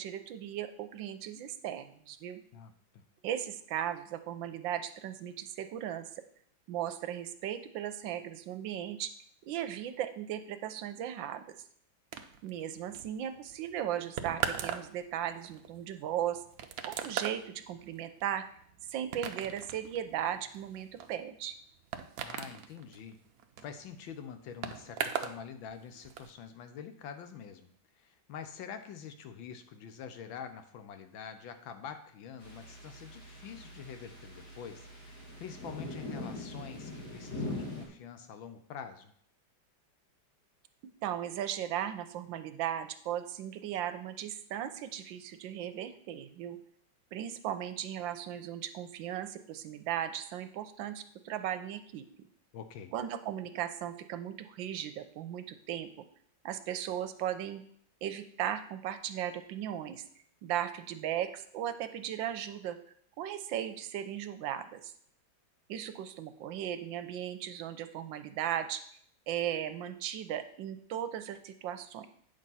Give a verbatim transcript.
diretoria ou clientes externos, viu? Ah, tá. Nesses casos, a formalidade transmite segurança, mostra respeito pelas regras do ambiente e evita interpretações erradas. Mesmo assim, é possível ajustar pequenos detalhes no tom de voz ou no jeito de cumprimentar sem perder a seriedade que o momento pede. Ah, entendi. Faz sentido manter uma certa formalidade em situações mais delicadas mesmo. Mas será que existe o risco de exagerar na formalidade e acabar criando uma distância difícil de reverter depois, principalmente em relações que precisam de confiança a longo prazo? Então, exagerar na formalidade pode sim criar uma distância difícil de reverter, viu? Principalmente em relações onde confiança e proximidade são importantes para o trabalho em equipe. Ok. Quando a comunicação fica muito rígida por muito tempo, as pessoas podem evitar compartilhar opiniões, dar feedbacks ou até pedir ajuda, com receio de serem julgadas. Isso costuma ocorrer em ambientes onde a formalidade é mantida em todas as situações.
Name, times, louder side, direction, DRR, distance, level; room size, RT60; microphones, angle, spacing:
voice 1, 0.0-2.4 3.2-6.1 6.7-9.1 9.4-11.4 12.4-16.4 16.8-18.4 18.9-21.5 41.0-46.6 47.1-52.1 52.9-56.0 56.4-57.6 58.0-60.0 60.4-62.8 63.2-64.9 65.7-68.8 69.3-72.1, right 10 dB, 80° right, 10 dB, 1.4 m, -37 dB
voice 2, 2.5-3.0 22.2-23.2 23.6-27.7 28.0-39.1 52.5-52.9, left 7 dB, 90° left, 8 dB, 1.6 m, -46 dB
sound 1, 12.1-25.4 25.7-26.3, right 8 dB, 65° right, 0.9 m, -40 dB
sound 2, 32.4-37.8, left 2 dB, 60° left, 2.1 m, -42 dB
8.8 x 6.5 x 4.1 m, 0.62 s
omnidirectional pair, 2.1 m